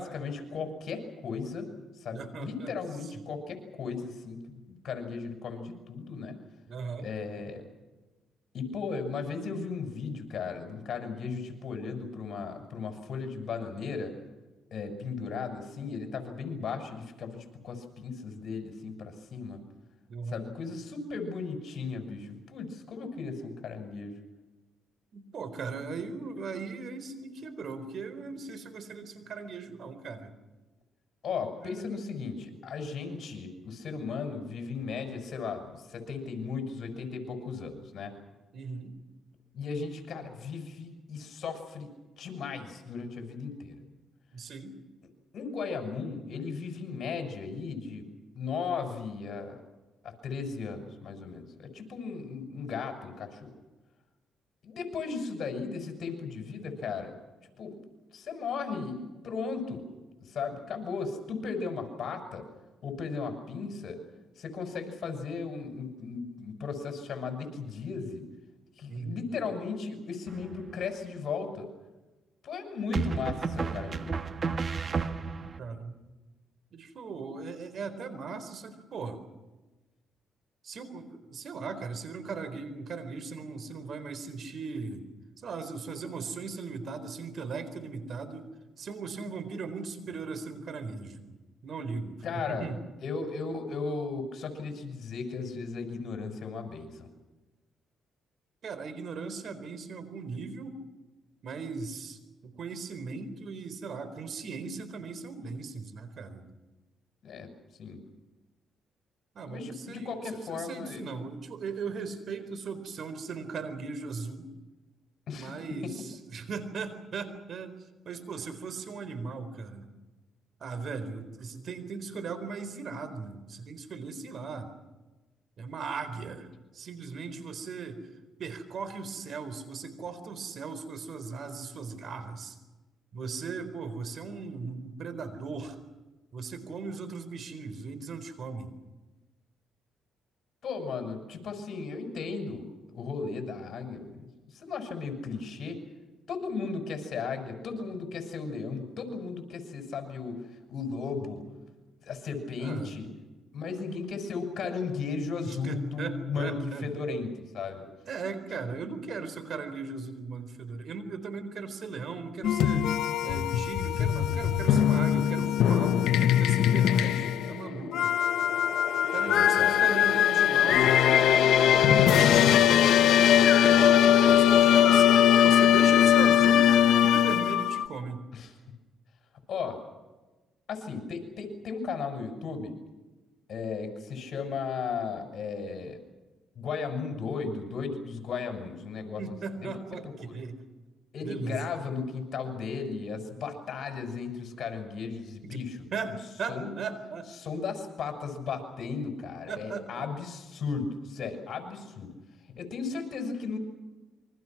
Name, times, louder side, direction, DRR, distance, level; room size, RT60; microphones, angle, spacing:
voice 1, 0.0-1.7 2.0-6.4 7.0-7.6 8.5-14.1 14.7-19.6 20.3-24.2 31.2-38.1 39.5-43.8 45.3-48.1 48.3-49.6 50.0-53.5 54.6-57.1 57.6-57.8 58.1-59.8 60.2-62.4 62.8-64.0 64.4-68.2 68.8-71.7 72.4-74.3 92.2-92.7 93.0-97.1 107.2-107.5 107.8-108.0 109.5-111.0 115.3-115.5 140.6-145.8 146.3-151.5 152.0-153.1 153.5-157.3 157.5-157.8 158.7-158.8 169.3-170.0 178.3-178.5 179.5-179.8 180.7-182.8 183.5-186.0 186.5-189.2 190.0-190.3 191.1-195.8 196.5-196.8 197.4-202.1 202.6-203.6, left 5 dB, 60° left, 6 dB, 6.5 m, -36 dB
voice 2, 2.1-2.7 3.1-3.2 6.7-7.1 20.1-20.5 25.1-30.3 31.6-32.0 38.5-38.9 44.3-44.8 68.9-69.3 75.6-76.0 76.7-79.2 80.6-85.1 85.4-88.5 88.8-91.3 91.6-92.8 98.6-100.8 101.4-106.5 109.3-114.5 115.3-117.7 118.0-119.9 120.6-124.7 125.6-126.5 126.7-128.1 128.4-132.6 133.1-135.8 136.3-138.7 152.6-152.9 155.5-156.9 158.1-162.9 163.2-168.2 169.1-171.0 171.6-178.2 189.2-190.6 191.2-191.7 195.4-195.6 195.9-197.3 199.5-200.1, right 4 dB, 60° right, 11 dB, 4.2 m, -38 dB
sound 1, 70.3-70.9 72.9-75.6, right 5 dB, 40° right, 1.6 m, -32 dB
sound 2, 162.4-177.9, left 10 dB, 80° left, 1.1 m, -21 dB
28.0 x 24.0 x 6.1 m, 1.1 s
cardioid pair, 90°, 0 cm